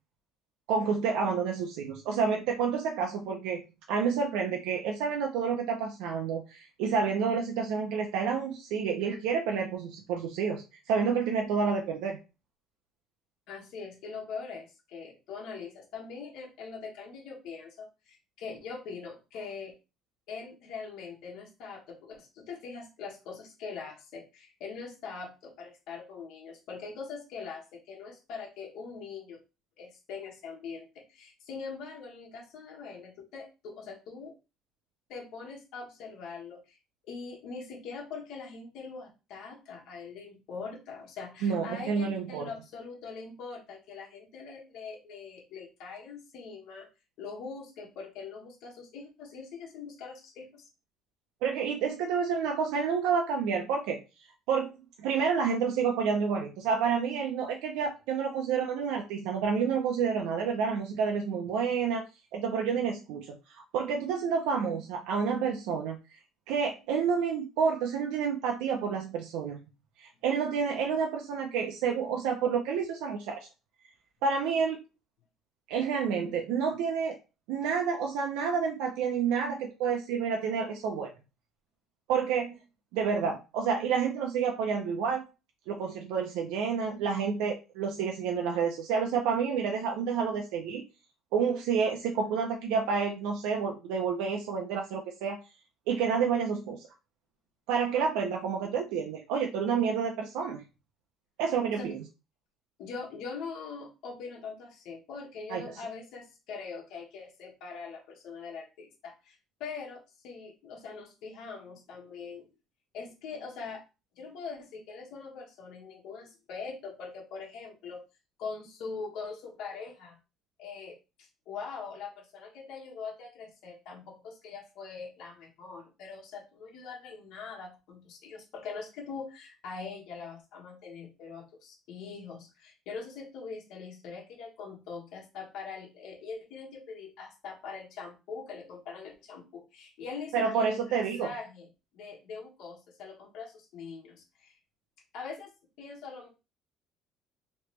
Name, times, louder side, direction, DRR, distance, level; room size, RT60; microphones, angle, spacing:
voice 1, 0.7-3.6 3.9-12.2 41.4-42.5 51.4-54.0 54.5-54.7 55.0-62.0 62.3-66.0 66.5-69.6 70.0-73.4 74.2-74.8 75.7-77.2 77.5-81.1 82.1-82.6 82.9-85.2 85.7-90.8 91.3-95.4 95.9-96.8 97.7-100.6 101.4-102.0 105.5-105.7 140.3-141.3, right 6 dB, 90° right, 1 dB, 0.6 m, -29 dB
voice 2, 13.5-19.7 20.3-29.4 29.8-34.3 35.1-36.8 37.0-46.9 47.2-50.7 101.8-101.9 102.8-112.5 112.9-113.8 114.2-118.0 118.4-120.2 120.6-140.8 141.2-141.7 141.9-144.6 145.1-145.5 145.8-146.3, left 5 dB, 70° left, -2 dB, 1.2 m, -42 dB
3.2 x 2.9 x 3.2 m, 0.29 s
cardioid pair, 140°, 0 cm